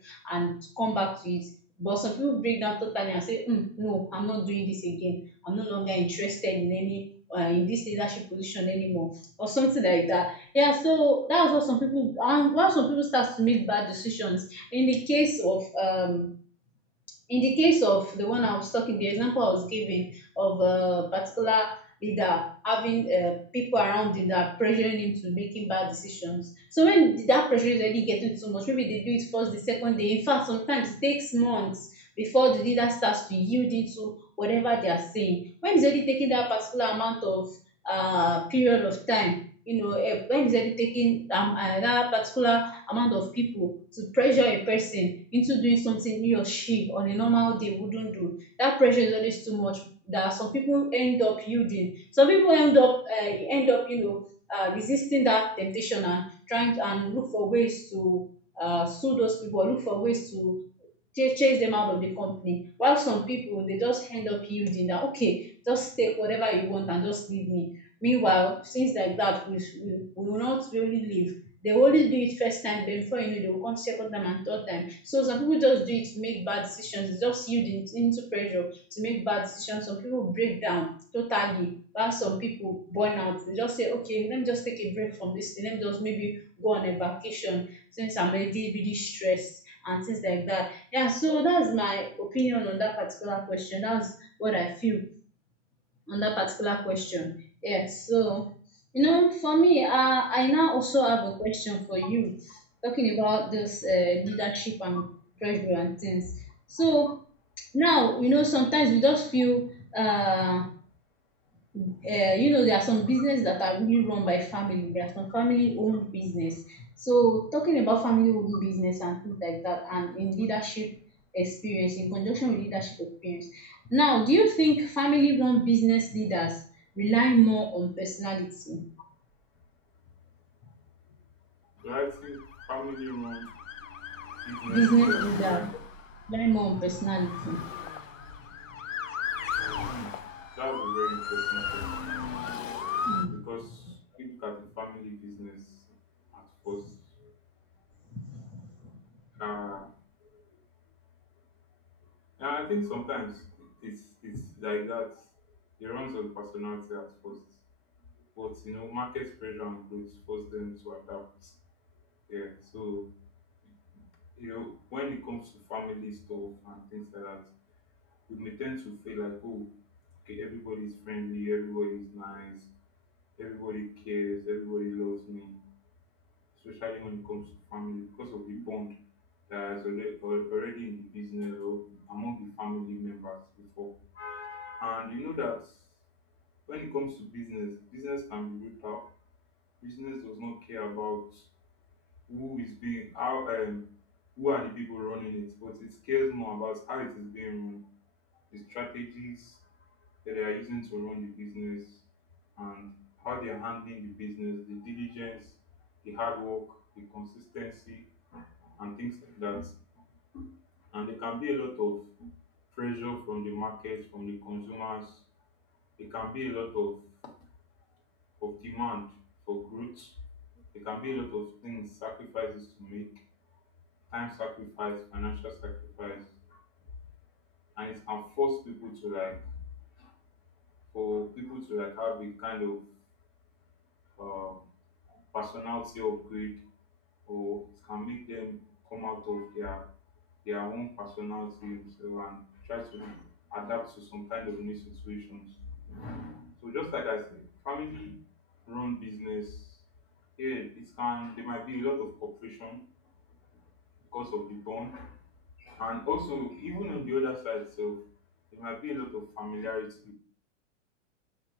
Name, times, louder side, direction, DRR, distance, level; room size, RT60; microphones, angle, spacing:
voice 1, 0.0-1.5 1.8-5.2 5.4-7.0 7.3-16.3 17.3-37.5 37.8-39.4 39.7-48.3 48.6-49.8 50.1-54.2 54.5-58.2 58.6-60.6 61.1-67.7 68.0-71.3 71.6-94.1 94.4-95.0 96.1-97.3 97.6-98.5 98.9-102.3 102.8-105.0 105.4-106.2 106.7-107.1 107.7-110.7 111.7-120.9 121.3-126.6 127.0-128.8 134.7-135.6 136.3-137.6 143.0-143.4 148.1-148.6, right 1 dB, 5° left, -1 dB, 0.4 m, -26 dB
voice 2, 131.8-133.5 134.4-135.7 139.9-140.1 140.6-142.1 143.3-145.8 146.3-146.8 147.2-147.3 149.4-149.9 152.4-154.0 154.2-155.2 155.8-157.4 158.4-161.5 162.3-163.1 163.6-164.0 164.4-167.4 168.3-169.7 170.3-172.6 173.4-175.6 176.6-179.0 179.5-183.9 184.1-185.7 186.7-189.1 189.8-191.4 192.3-193.8 194.4-197.8 198.5-199.6 200.2-201.8 202.6-202.9 203.2-205.5 206.0-208.0 208.3-209.7 210.3-210.5 210.9-212.3 212.8-215.2 216.0-216.9 218.4-219.0 219.5-220.1 220.7-223.1 224.1-226.2 226.5-226.6 227.8-229.6 230.0-230.1 230.9-232.8 234.2-234.6 235.1-236.5 237.3-238.6 238.9-239.9 240.4-245.5 245.8-248.1 248.7-249.7 250.4-252.8 254.1-255.1 255.6-258.0 258.5-260.1, left 3 dB, 50° left, 2 dB, 1.3 m, -36 dB
Motor vehicle (road) / Siren, 132.1-143.3, left 8 dB, 90° left, 0.5 m, -35 dB
5.2 x 2.4 x 3.0 m, 0.42 s
hypercardioid pair, 110°, 38 cm